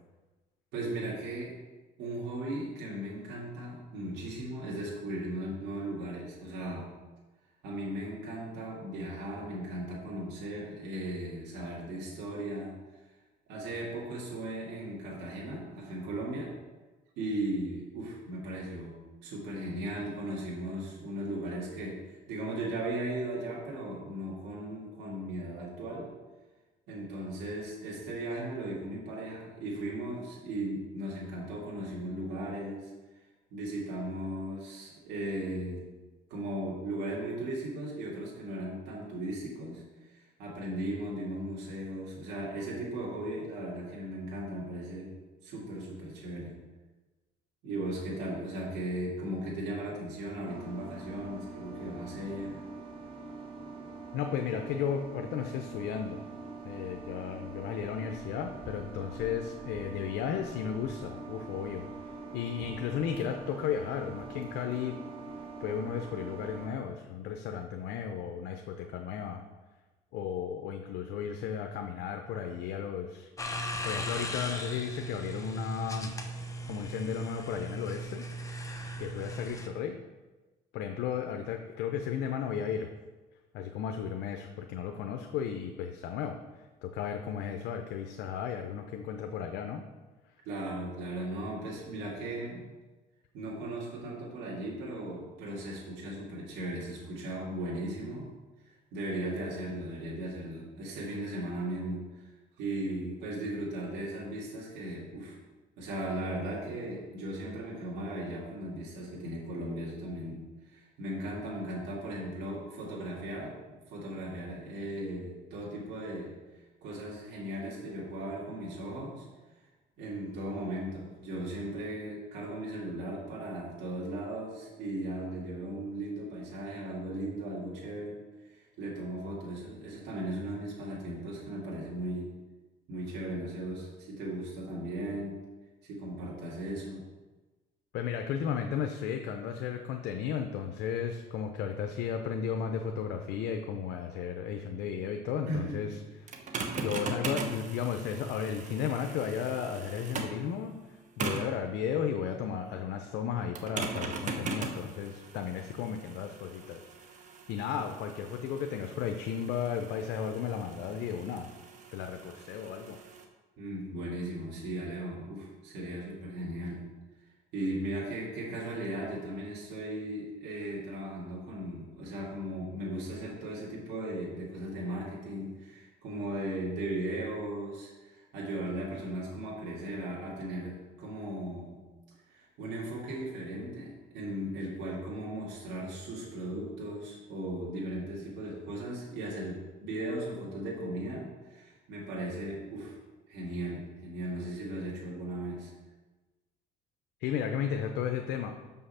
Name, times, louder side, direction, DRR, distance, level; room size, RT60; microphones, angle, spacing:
voice 1, 0.7-1.6 2.0-6.9 7.6-12.8 13.5-16.5 17.2-19.0 19.2-26.1 26.9-32.9 33.5-35.9 36.3-39.8 40.1-45.1 45.4-46.5 47.6-52.6 90.4-92.8 93.3-98.3 98.9-102.2 102.6-105.4 105.8-110.4 110.7-116.3 116.8-119.3 120.0-128.2 128.5-132.3 132.9-135.4 135.8-137.0 145.4-145.9 163.6-166.8 167.5-181.8 182.3-193.0 193.3-195.7, right 1 dB, 85° right, -5 dB, 2.4 m, -37 dB
sound 1, 50.4-66.7, right 3 dB, 30° right, 1.7 m, -44 dB
voice 2, 54.1-56.2 56.6-65.0 65.6-69.4 70.1-73.3 73.8-76.1 76.7-78.3 79.0-80.0 80.7-82.9 83.5-86.4 86.8-89.8 137.9-145.9 146.8-150.7 151.2-156.8 157.5-161.5 161.9-163.0 197.2-198.5, left 8 dB, 80° left, 4 dB, 0.6 m, -34 dB
sound 2, 73.4-79.7, equal, 20° left, 0.9 m, -38 dB
sound 3, 146.3-150.5 151.2-151.6 153.5-163.2, right 4 dB, 45° right, 1.0 m, -40 dB
6.5 x 5.6 x 5.6 m, 1.2 s
cardioid pair, 110°, 17 cm